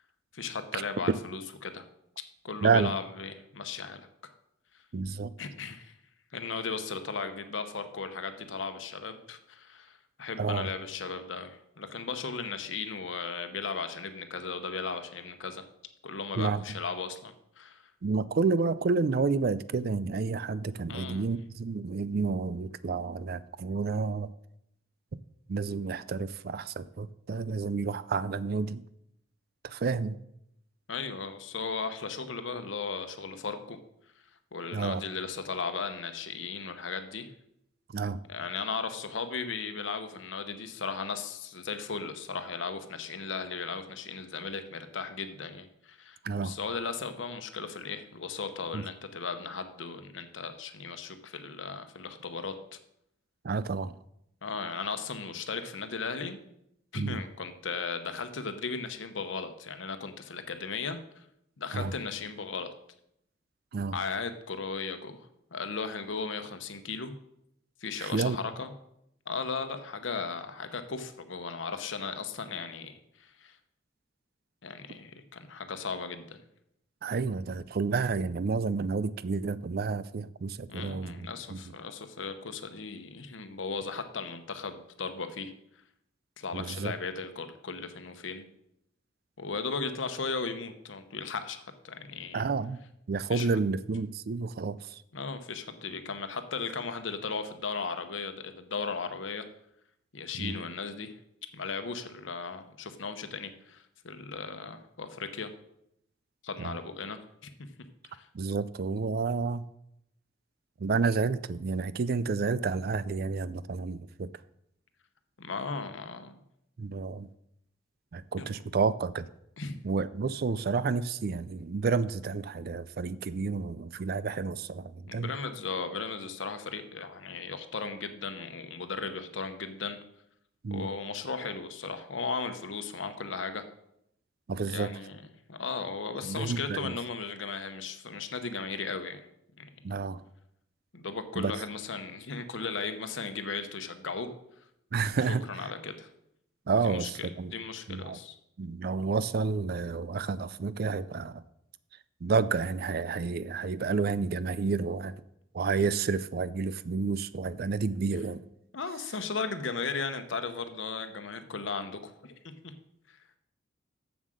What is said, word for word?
مفيش حتى لعب على الفلوس وكده، كله لا لا. بيلعب ايه ماشي حالك. بالظبط. النادي بس اللي طالع جديد بقى فاركو والحاجات دي طالعة بالشباب، احب انا اه. لعب الشباب ده أوي. لكن بقى شغل الناشئين وبيلعب عشان ابن كذا وده بيلعب عشان ابن كذا، كلهم ما ما بيعرفوش يلعبوا اصلا. ما كل بقى كل النوادي بقت كده يعني، أي حد كان اه قديم لازم ابنه يطلع لاعب كورة، لازم يحترف في أحسن حتة، لازم يروح أعلى نادي. أنت فاهم؟ ايوه، بس هو احلى شغل بقى اللي هو شغل فاركو والنوادي اه. اللي لسه طالعة بقى الناشئين والحاجات دي. اه. يعني انا اعرف صحابي بي- بيلعبوا في النوادي دي الصراحة، ناس زي الفل الصراحة، يلعبوا في ناشئين الاهلي، بيلعبوا في ناشئين الزمالك مرتاح جدا يعني. بس اه. هو للأسف بقى مشكلة في الإيه الوساطة، وإن أنت تبقى ابن حد، وإن أنت عشان يمشوك في ال- في الاختبارات. اه طبعا. اه يعني أنا أصلا مشترك في النادي الأهلي. مم. كنت دخلت تدريب الناشئين بالغلط، يعني أنا كنت في الأكاديمية، دخلت اه. الناشئين بالغلط. اه. عقاد كروية جوه، قال له واحد جوه مية وخمسين كيلو، مفيش يا باشا يلا. حركة. اه لا لا، حاجة حاجة كفر جوه، أنا معرفش أنا أصلا يعني، يعني كان حاجة صعبة جدا. ايوه، ده كلها يعني معظم النوادي الكبيره كلها فيها كوسه كده و... مم، للأسف للأسف الكوسة دي مبوظة حتى المنتخب، ضربة فيه مطلعلكش لاعب بالظبط. عدل كل كل فين وفين، ويا دوبك يطلع شوية ويموت ما بيلحقش حتى يعني. اه، ياخد مفيش له حد، اللي فيه ويسيبه خلاص. اه مفيش حد بيكمل، حتى الكام واحد اللي طلعوا في الدورة العربية الدورة العربية ياشين مم. والناس دي ما لعبوش ال- ما شفناهمش تاني في ال- في أفريقيا، خدنا على اه بقنا. بالظبط. هو ده انا زعلت يعني، اكيد انت زعلت على الاهلي يعني لما طلع من افريقيا. ما ده ما كنتش متوقع كده. وبصوا بصراحه نفسي يعني بيراميدز تعمل حاجه، فريق كبير وفي لعيبه حلوه الصراحه جدا. بيراميدز اه بيراميدز الصراحة فريق يعني يحترم جدا، ومدرب يحترم جدا، مم. ومشروع حلو الصراحة، هو معاهم الفلوس ومعاهم كل حاجة اه بالظبط. يعني. اه هو بس الدنيا مشكلتهم ان هم مش جماهير، مش مش نادي جماهيري قوي يعني. اه. دوبك كل واحد بس مثلا كل لعيب مثلا يجيب عيلته يشجعوه، وشكرا على كده. دي اه بس مشكلة دي مشكلة لو بس. لو وصل آه، واخد افريقيا هيبقى ضجة يعني، هي هي هيبقى له يعني جماهير وه- وهيصرف وهيجيله فلوس وهيبقى نادي كبير يعني. اه بس مش درجة جماهير يعني، انت عارف برضه الجماهير كلها عندكم.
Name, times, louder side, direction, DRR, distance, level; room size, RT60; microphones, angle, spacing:
voice 1, 0.3-1.8 2.4-4.3 5.4-6.0 6.3-15.7 16.0-17.9 20.9-21.2 30.9-33.8 34.5-37.3 38.3-52.5 54.4-56.4 56.9-61.2 61.6-62.7 63.9-67.1 67.8-68.7 69.3-72.9 73.2-73.6 74.6-76.4 80.7-85.5 86.4-88.5 89.4-92.4 93.3-93.5 95.1-99.5 100.1-101.2 101.5-105.5 106.4-107.5 108.1-108.3 115.4-116.4 118.4-118.5 119.6-119.8 125.1-130.0 130.7-133.6 134.7-135.2 135.5-139.3 139.6-139.7 140.9-144.3 145.3-146.1 146.8-147.1 147.5-148.3 158.7-162.3 162.6-162.7 163.1-163.2, left 5 dB, 80° left, 9 dB, 0.9 m, -36 dB
voice 2, 2.6-2.9 4.9-5.3 10.4-10.7 16.3-16.6 18.0-24.3 25.5-28.8 29.6-30.2 34.7-35.0 37.9-38.2 46.2-46.5 48.7-48.8 53.4-53.9 56.9-57.2 61.7-61.9 63.7-64.0 68.0-68.4 77.0-81.6 86.5-86.9 92.3-92.8 93.1-95.0 100.4-100.6 106.6-106.8 108.3-109.6 110.8-114.3 116.8-117.3 118.1-119.3 119.8-125.3 130.6-130.9 134.5-134.9 136.2-136.9 139.8-140.2 141.4-141.5 144.9-145.4 146.7-147.5 147.9-148.2 148.6-151.4 152.2-155.1 155.5-158.4, right 4 dB, 55° right, 16 dB, 0.4 m, -30 dB
7.4 x 7.2 x 6.4 m, 0.77 s
head